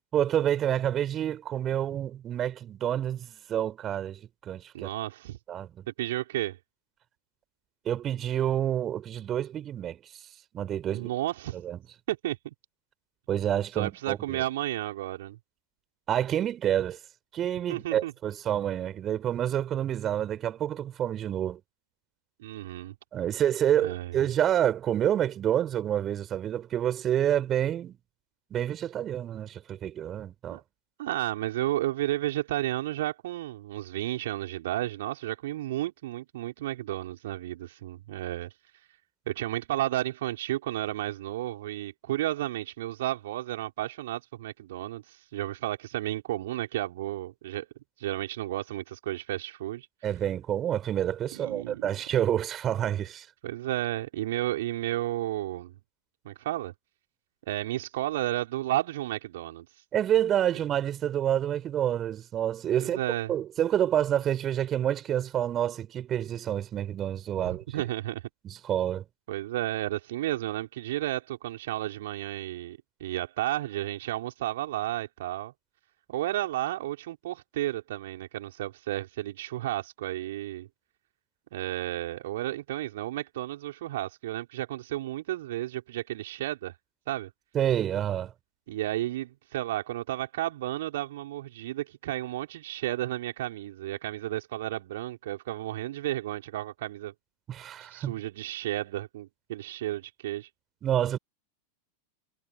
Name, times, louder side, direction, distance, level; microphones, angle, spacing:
voice 1, 0.1-4.9 5.5-5.8 7.8-10.0 10.5-11.1 11.6-11.8 13.3-14.4 16.1-17.0 17.3-21.6 23.1-28.0 28.5-30.6 50.0-53.3 59.9-63.0 63.3-67.6 68.4-69.0 87.5-88.3 97.5-98.1 100.8-101.2, right 10 dB, 30° right, 6.2 m, -28 dB
voice 2, 4.7-5.4 5.9-6.6 10.9-11.6 12.1-12.5 13.8-15.4 17.7-18.1 22.4-22.9 23.8-24.3 30.5-30.6 31.0-38.5 39.3-47.7 48.0-49.9 51.3-52.0 53.4-55.7 56.2-56.7 57.5-59.7 62.8-63.3 67.4-68.3 69.3-75.5 76.1-80.7 81.5-86.7 87.1-87.3 88.7-97.1 97.8-100.5, right 14 dB, 55° right, 5.6 m, -32 dB
figure-of-eight pair, 90°, 0 cm